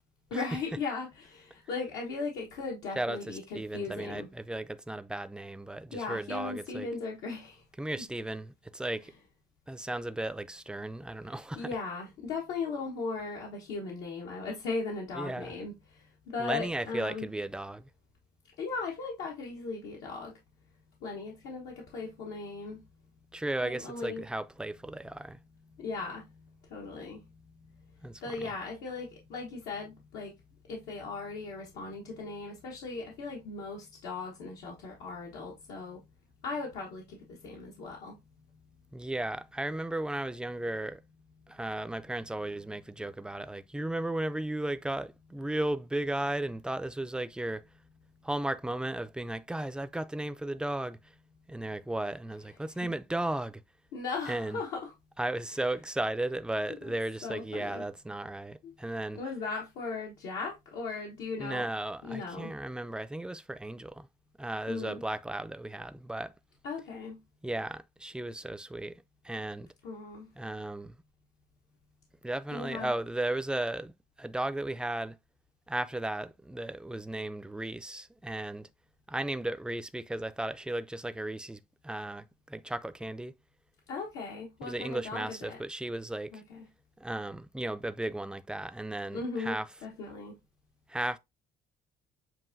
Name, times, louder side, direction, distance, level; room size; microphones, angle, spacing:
voice 1, 0.3-4.3 5.9-7.6 11.3-17.3 18.6-20.3 21.0-22.8 23.6-24.2 25.8-26.3 26.7-27.2 28.2-30.3 30.7-36.0 36.4-38.2 52.8-52.9 53.9-54.9 55.5-55.6 56.8-56.9 57.2-57.8 58.6-58.7 59.1-61.7 62.0-62.5 64.7-65.0 66.6-67.2 69.8-70.3 72.5-72.9 83.9-85.6 86.3-86.6 89.1-90.3, left 4 dB, 85° left, 1.1 m, -38 dB
voice 2, 3.0-6.9 7.8-9.1 9.7-11.7 15.1-15.5 16.4-17.9 23.3-25.4 28.0-28.5 38.9-41.0 41.5-47.6 48.2-51.0 51.5-53.6 54.3-54.6 55.2-59.2 61.4-64.1 64.4-66.3 67.4-69.7 70.4-71.0 72.2-73.9 74.2-75.2 75.7-78.7 79.1-83.3 84.6-86.4 87.0-89.7 90.9-91.2, right 1 dB, 5° right, 0.3 m, -35 dB
7.5 x 2.5 x 2.6 m
cardioid pair, 110°, 17 cm